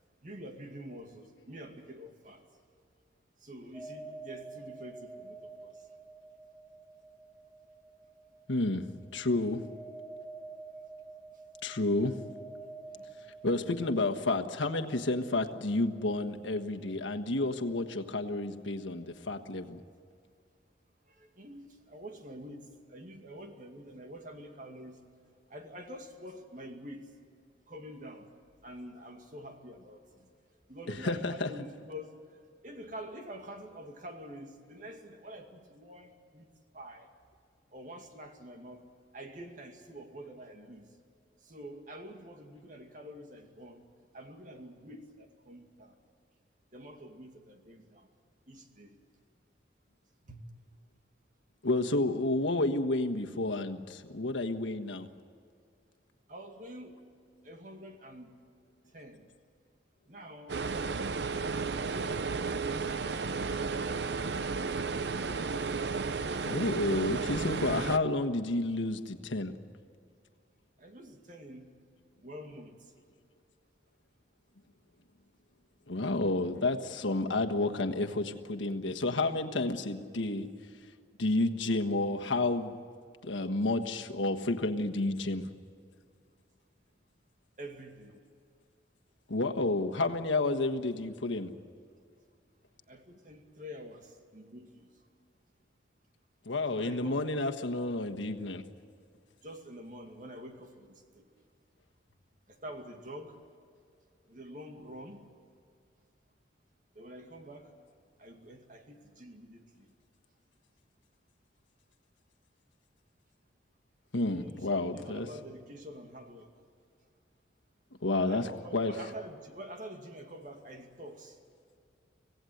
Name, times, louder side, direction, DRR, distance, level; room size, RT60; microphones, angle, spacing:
voice 1, 0.2-2.4 3.4-5.8 12.9-13.4 21.1-25.0 25.5-27.1 27.7-28.3 28.6-30.3 30.7-32.2 32.6-36.5 36.7-37.1 37.7-38.9 39.1-41.0 41.4-43.9 44.1-46.0 46.7-48.1 48.5-49.0 50.3-50.4 56.3-57.1 57.4-58.3 58.9-59.3 60.1-60.6 61.3-62.9 63.2-64.3 70.8-71.7 72.2-72.9 78.8-78.9 87.6-88.2 92.9-94.9 96.7-97.2 99.4-101.3 102.5-103.4 104.3-105.3 106.9-107.8 108.2-109.9 114.2-116.5 118.1-121.4, equal, 45° right, 4 dB, 2.3 m, -47 dB
sound 1, 3.7-19.3, right 3 dB, 15° right, 2.2 m, -50 dB
voice 2, 8.5-8.8 9.1-9.6 11.6-12.1 13.4-19.8 30.9-31.5 51.6-55.1 66.4-69.5 75.9-80.5 81.2-82.8 83.2-85.5 89.3-91.5 96.4-98.6 114.1-115.3 118.0-119.1, left 2 dB, 85° left, 5 dB, 1.4 m, -30 dB
sound 2, 60.5-68.0, right 4 dB, 65° right, 0.7 m, -33 dB
26.0 x 17.0 x 8.0 m, 2.3 s
head